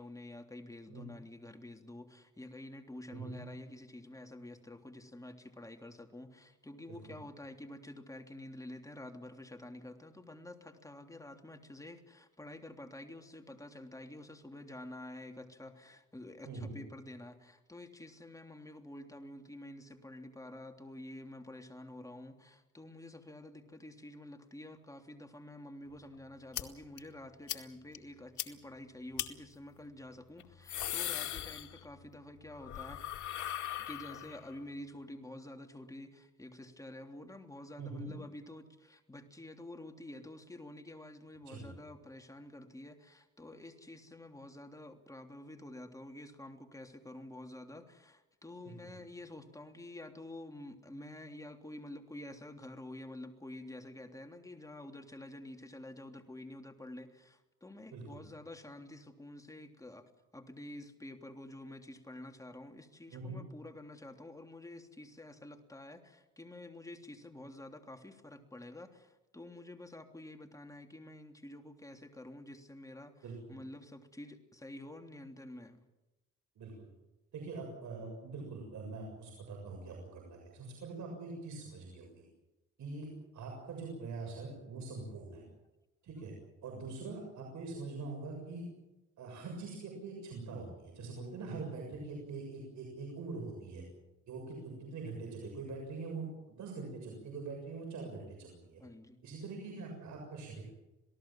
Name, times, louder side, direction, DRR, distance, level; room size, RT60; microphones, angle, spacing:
voice 1, 0.0-33.0 33.8-60.0 60.3-75.8 98.8-99.2, left 1 dB, 10° left, 4 dB, 3.3 m, -49 dB
voice 2, 16.5-16.8 37.8-38.1 41.5-41.7 48.6-48.9 57.9-58.2 63.1-63.4 73.2-73.5 76.6-76.9 77.3-82.3 82.8-83.1 83.3-85.4 86.0-86.3 86.6-88.6 89.2-93.8 94.3-98.8 99.2-100.6, right 3 dB, 70° right, 1 dB, 7.2 m, -43 dB
sound 1, 26.5-26.6 27.0-27.1 27.5-27.6 27.9-28.0 28.4-28.5 29.2-29.3 30.4-32.1 32.4-34.5, left 12 dB, 75° left, 2.3 m, -39 dB
27.5 x 18.5 x 7.5 m, 1.0 s
cardioid pair, 90°, 30 cm